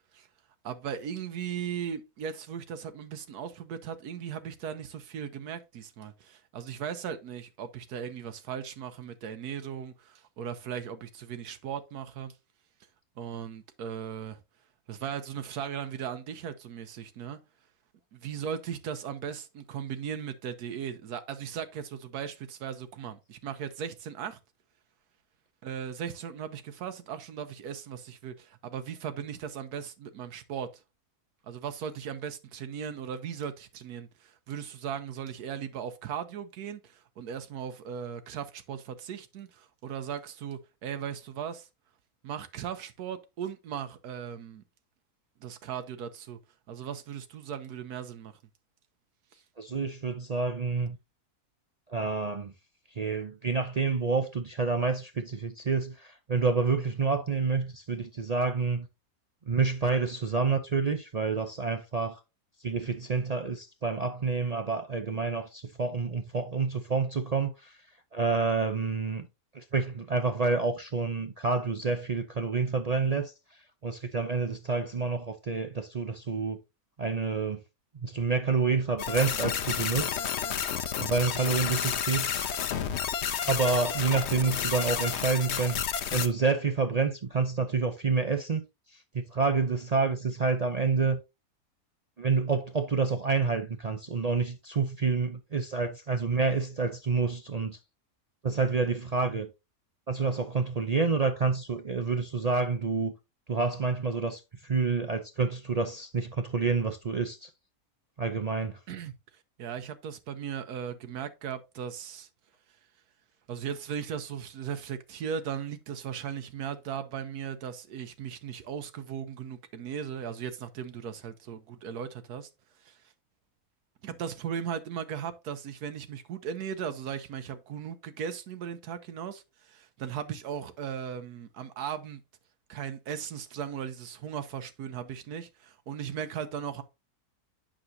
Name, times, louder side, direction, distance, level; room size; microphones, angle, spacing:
voice 1, 0.6-12.4 13.2-14.4 14.9-17.4 18.1-24.4 25.6-30.8 31.4-41.7 42.2-44.6 45.4-46.4 46.7-48.3 49.3-49.4 108.9-112.3 113.5-122.5 122.8-123.1 124.0-132.2 132.7-136.8, right 8 dB, 85° right, 1.3 m, -37 dB
voice 2, 49.6-51.0 51.9-52.5 53.0-58.9 59.5-62.2 62.6-67.8 68.1-69.3 69.5-73.3 73.8-76.6 77.0-77.6 78.0-80.2 80.9-82.3 83.5-85.8 86.1-88.6 89.1-91.2 92.2-97.8 98.4-99.5 100.1-103.1 103.5-107.5 108.2-108.8, right 4 dB, 65° right, 0.4 m, -28 dB
sound 1, 79.0-86.3, left 8 dB, 55° left, 0.8 m, -31 dB
8.8 x 6.2 x 2.7 m
omnidirectional pair, 1.6 m